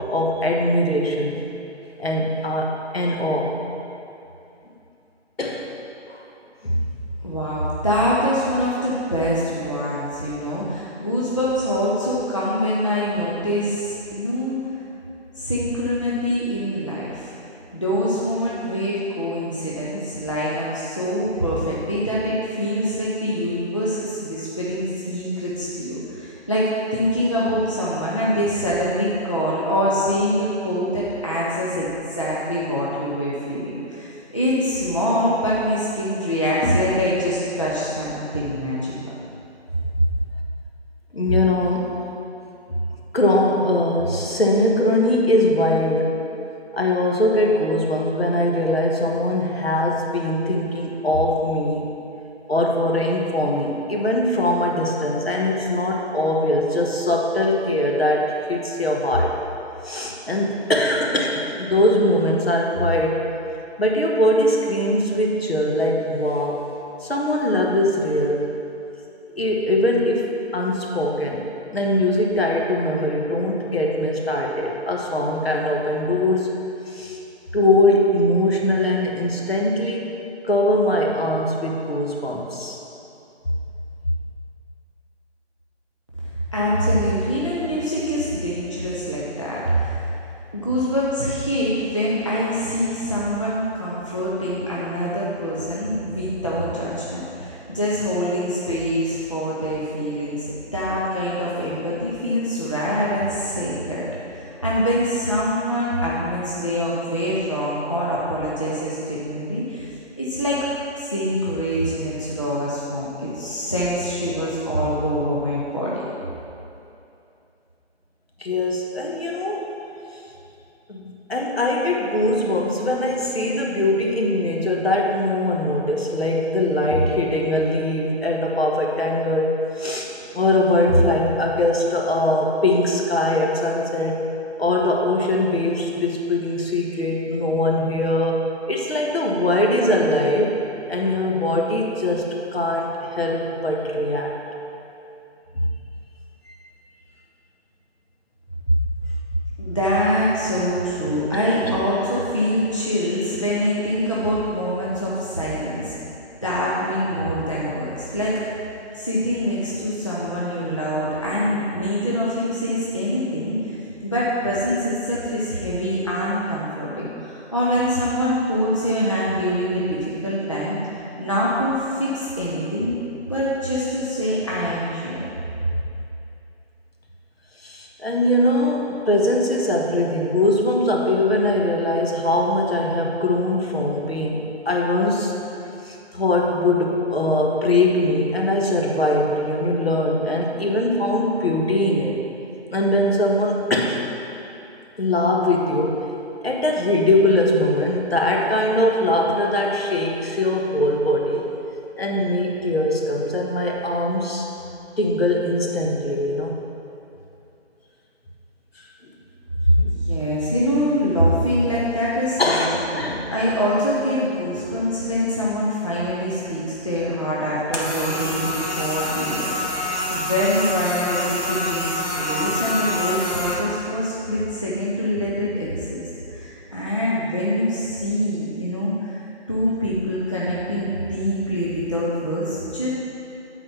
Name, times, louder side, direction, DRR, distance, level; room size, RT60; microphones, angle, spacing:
voice 1, 0.1-1.4 2.0-3.5 5.4-5.7 6.1-6.2 6.6-6.8 36.6-36.8 38.1-38.2 41.1-41.9 43.1-46.1 46.7-51.8 52.5-59.3 59.8-63.2 63.8-66.6 67.0-68.5 69.4-70.2 70.5-71.4 71.7-76.5 76.9-77.2 77.5-80.0 80.4-82.8 118.4-119.7 120.9-130.1 130.3-134.2 134.6-140.5 140.9-144.3 151.5-151.7 177.6-185.3 185.8-192.1 192.7-194.0 195.0-196.0 196.4-201.5 202.0-204.5 205.0-206.6 212.4-213.2, left 1 dB, 60° left, 0 dB, 1.2 m, -21 dB
voice 2, 7.2-14.6 15.4-17.3 17.7-38.9 40.0-40.1 86.5-90.1 90.5-100.5 100.7-109.9 110.2-110.6 111.0-116.0 148.7-148.8 149.6-156.0 156.4-158.6 158.9-173.0 173.3-175.2 209.6-212.6 212.9-226.0 226.3-232.9, equal, 30° left, -7 dB, 0.6 m, -24 dB
sound 1, 217.7-223.5, left 1 dB, 90° left, 1.7 m, -26 dB
8.9 x 4.1 x 5.9 m, 2.8 s
figure-of-eight pair, 165°, 34 cm